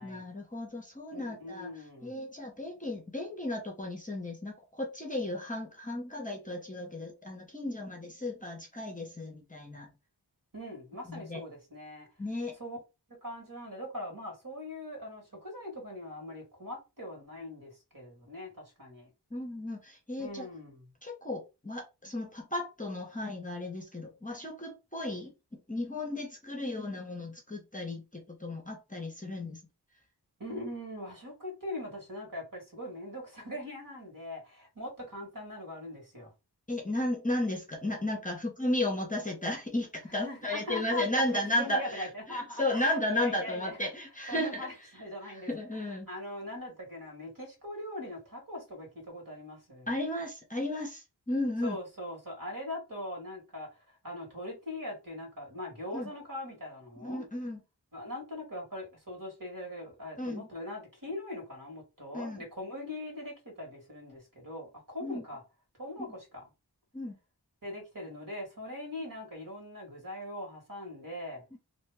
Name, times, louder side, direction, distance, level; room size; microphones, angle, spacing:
voice 1, 0.0-9.9 11.1-11.4 12.2-12.6 19.3-20.5 21.0-29.6 36.7-44.9 45.3-46.1 49.9-51.8 55.9-56.1 57.0-57.6 60.2-60.5 62.1-62.5 65.0-65.2 66.0-66.1 66.9-67.2 71.5-71.6, left 1 dB, 20° left, 0.7 m, -34 dB
voice 2, 1.1-2.1 10.5-12.1 12.6-12.8 13.2-19.1 20.2-20.8 30.4-36.3 40.1-43.8 44.3-45.5 46.1-49.9 51.6-57.2 57.9-65.4 65.8-66.5 67.6-71.4, left 1 dB, 50° right, 1.7 m, -41 dB
2.7 x 2.1 x 3.4 m
wide cardioid pair, 45°, 41 cm